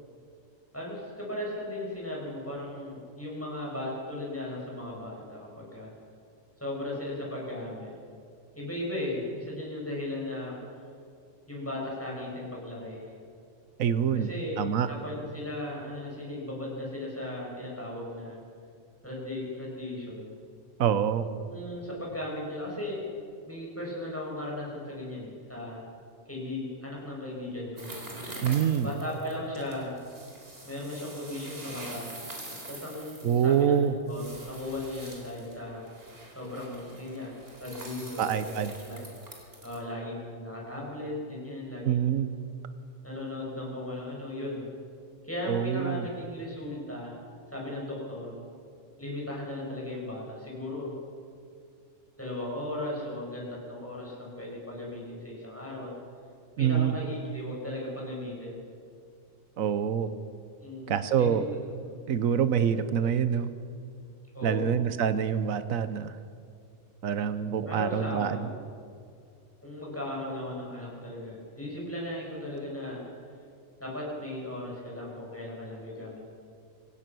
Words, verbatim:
Ano kaparehas lang din sinabi mo parang yung mga bata tulad niyan sa mga bata kapagka sobra sila sa paggamit. Iba-iba eh. Isa dyan yung dahilan na yung bata sakitin paglaki. Ayun, Kasi tama. dapat sila, ano na sila, ibabad na sila sa tinatawag na radi radiation. Oo. Yung sa paggamit nila kasi may personal akong karanasan sa ganyan eh, sa kaidi anak ng kaibigan ko. Hmm. Bata pa lang siya, meron siyang condition na mata. Tas ang sabi ng Oh. doktor, nakuha niya yun dahil sa sobrang yun nga, radiation. Pa-iPad. Like, ah, laging naka-tablet, ganyan, laging Hmm. nanonood ng kung ano-ano, yun. Kaya ang pinaka Oh. naging resulta, sabi ng doktor, limitahan na lang talaga yung bata. Siguro dalawang oras o hanggang tatlong oras lang pwedeng pagamitin sa isang araw. Hmm. Pinakamahigit eh, wag talagang pagamitin. Oo. Hmm, Kaso ayun. siguro mahirap na ngayon 'no? Lalo na Oo. nasanay yung bata na parang buong Para araw sa'kin, naka-ano. kung magkakaroon ako ng anak talaga, disiplinahin ko talaga na dapat may oras ka lang kung kailan ka lang gagamit.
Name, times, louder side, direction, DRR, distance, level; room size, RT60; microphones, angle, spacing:
voice 1, 0.7-5.9 6.6-7.9 8.6-10.5 11.5-13.0 14.1-14.5 14.9-18.4 19.0-20.4 21.5-23.0 23.4-25.8 26.3-28.0 28.4-28.5 28.8-30.0 30.6-32.1 32.7-33.8 34.1-35.9 36.3-37.3 37.6-39.0 39.6-42.1 43.0-44.7 45.2-47.1 47.5-48.4 49.0-50.9 52.2-55.9 56.6-58.6 60.6-61.4 61.9-62.0 64.3-64.7 67.7-68.6 69.6-73.0 73.8-76.3, left 1 dB, 10° left, -4 dB, 7.0 m, -37 dB
voice 2, 13.8-14.3 14.6-14.9 20.8-21.3 28.4-28.9 33.2-33.9 38.2-38.7 41.8-42.3 45.4-46.1 56.6-57.0 59.6-60.1 60.9-61.4 62.1-63.5 64.4-66.2 67.0-68.5, right 8 dB, 80° right, 12 dB, 1.3 m, -26 dB
sound 1, 27.8-39.8, right 1 dB, 45° right, 4.0 m, -45 dB
27.0 x 16.0 x 6.2 m, 2.3 s
omnidirectional pair, 1.4 m